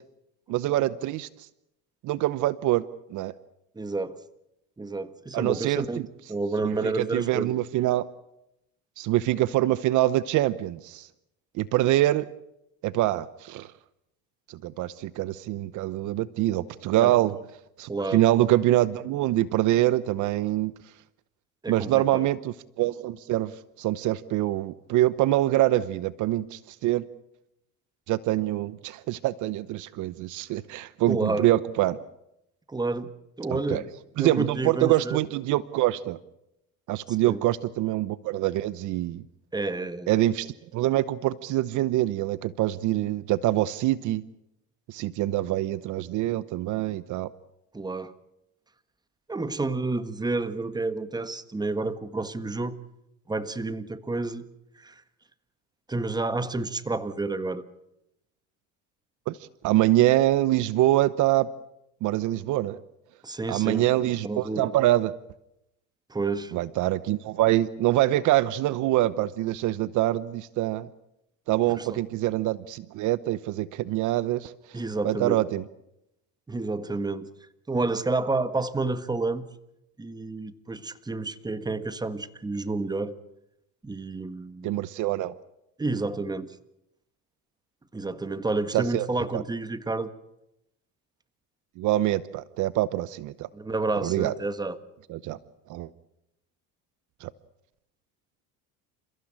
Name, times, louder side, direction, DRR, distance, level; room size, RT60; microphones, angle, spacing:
voice 1, 0.5-1.3 2.0-2.8 3.1-3.3 5.3-6.1 6.6-8.1 9.0-11.1 11.5-12.3 12.8-13.7 14.5-17.4 17.8-20.7 21.7-23.5 23.8-27.0 28.1-32.0 33.5-33.8 34.2-36.2 36.9-39.2 40.1-44.2 44.9-47.3 59.3-59.4 59.6-61.5 62.0-62.8 63.5-65.1 66.5-70.9 71.5-74.5 75.0-75.6 84.6-85.3 88.7-89.1 89.3-89.4 91.8-93.5 94.0-94.3 95.1-95.4 95.7-95.9 97.2-97.3, right 15 dB, 60° right, 17 dB, 0.9 m, -25 dB
voice 2, 3.7-4.2 4.8-6.0 6.3-7.5 17.0-17.1 17.9-18.2 21.6-22.3 31.1-31.5 32.7-33.1 33.4-33.9 34.2-35.2 37.3-37.4 39.5-40.1 47.7-48.1 49.3-52.8 53.3-54.4 54.8-55.0 55.9-57.6 63.2-63.8 64.2-64.7 66.1-66.5 71.7-72.0 74.7-75.4 76.5-77.3 77.7-79.5 80.0-83.2 83.8-84.7 85.8-86.6 87.9-90.1 93.5-94.8, right 3 dB, 10° right, 12 dB, 1.6 m, -30 dB
29.0 x 15.5 x 8.8 m, 0.85 s
supercardioid pair, 105°, 34 cm